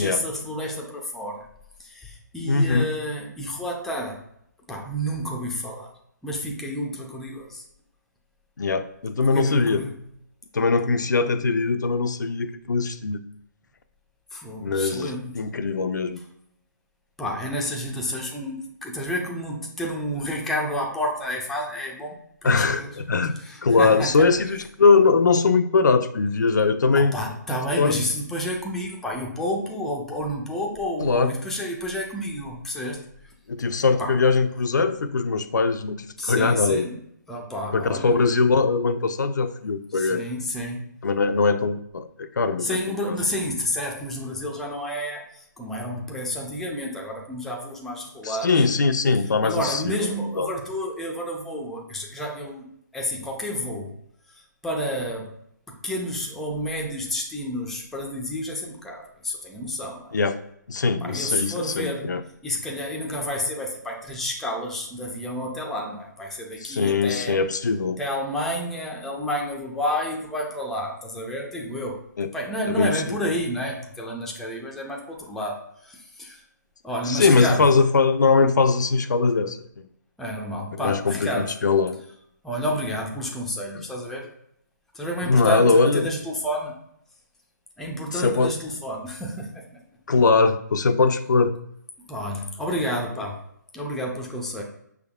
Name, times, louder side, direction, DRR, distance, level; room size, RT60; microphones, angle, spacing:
voice 1, 0.0-1.5 1.8-4.2 4.7-5.9 6.2-7.6 9.3-10.0 14.3-15.4 17.2-23.0 23.4-24.5 26.9-33.3 34.0-34.2 36.2-37.0 37.3-38.2 39.9-40.9 42.6-48.7 49.4-52.7 52.9-53.9 54.3-55.3 55.7-60.2 61.0-62.1 62.4-67.4 68.0-72.0 72.3-76.4 76.8-77.7 80.2-81.5 82.4-84.3 84.9-86.8 87.8-89.7 92.1-93.4 93.7-94.6, equal, 5° left, -1 dB, 0.5 m, -30 dB
voice 2, 2.5-2.9 8.6-9.9 10.5-13.2 14.6-16.2 22.4-23.4 23.6-27.1 27.8-28.0 31.0-31.3 33.5-36.9 37.7-40.2 41.0-43.2 48.2-50.0 50.4-50.5 60.1-60.4 60.7-62.2 66.6-68.0 72.2-72.3 72.7-72.9 77.1-79.8 80.8-82.0 83.7-83.8 85.3-86.1 88.1-88.5 90.1-91.5, left 4 dB, 65° left, 9 dB, 0.4 m, -21 dB
6.2 x 3.5 x 2.3 m, 0.72 s
figure-of-eight pair, 145°, 10 cm